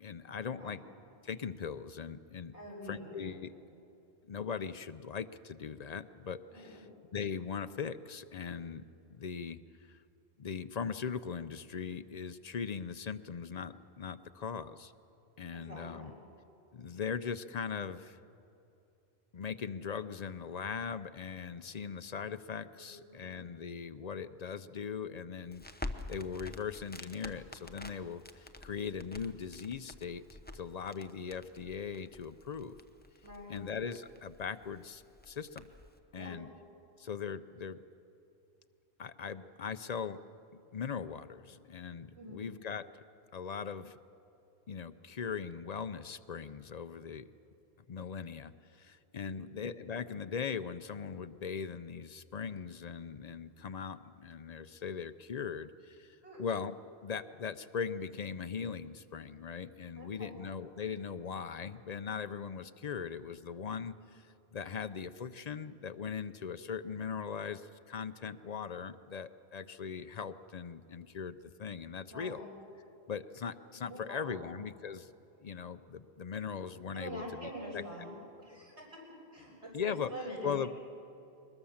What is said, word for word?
And I don't like taking pills, and and frankly, nobody should like to do that, but they want a fix, and the the pharmaceutical industry is treating the symptoms, not not the cause, and, um, Exactly. they're just kind of making drugs in the lab and seeing the side effects and the what it does do, and then they will reverse engineer it. So then they will create a new disease state to lobby the F D A to approve, and Right. that is a backwards system. And Yeah. so they're they're I I I sell mineral waters, and we've Mhm. got a lot of, you know, curing wellness springs over the millennia. And they back in the day when someone would bathe in these springs and and come out and they say they're cured, Hmm. well, that that spring became a healing spring, right? And we didn't Okay. know they didn't know why, and not everyone was cured. It was the one that had the affliction that went into a certain mineralized content water that actually helped and and cured the thing, and that's real. Right. But it's not it's not for everyone Wow. because, you know, the the minerals weren't Hey, able I to be think there's protected. one. Let's Yeah, get but some well, in the here.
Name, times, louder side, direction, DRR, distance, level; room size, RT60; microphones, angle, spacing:
voice 1, 0.0-0.8 1.2-2.5 2.9-3.5 4.3-6.9 7.1-8.8 9.2-10.0 10.4-14.9 15.4-16.1 16.7-18.2 19.3-25.6 26.1-32.8 33.5-35.7 36.1-36.5 37.0-37.8 39.0-40.2 40.5-43.0 43.3-44.0 44.7-47.3 47.9-56.7 57.0-72.4 73.1-75.1 75.4-77.8 79.7-80.1 80.4-80.7, left 6 dB, 50° left, 12 dB, 0.5 m, -40 dB
voice 2, 2.5-3.4 6.5-6.8 15.5-16.2 22.8-23.5 33.2-33.6 36.2-36.4 42.2-42.5 49.2-49.5 56.2-56.5 60.0-60.4 72.1-72.5 73.8-74.5 76.9-78.1 78.4-78.7 79.3-80.5, equal, 90° right, -3 dB, 6.3 m, -46 dB
Crackle, 25.5-36.0, left 1 dB, 10° left, 0.7 m, -48 dB
22.5 x 20.5 x 7.2 m, 2.7 s
omnidirectional pair, 1.1 m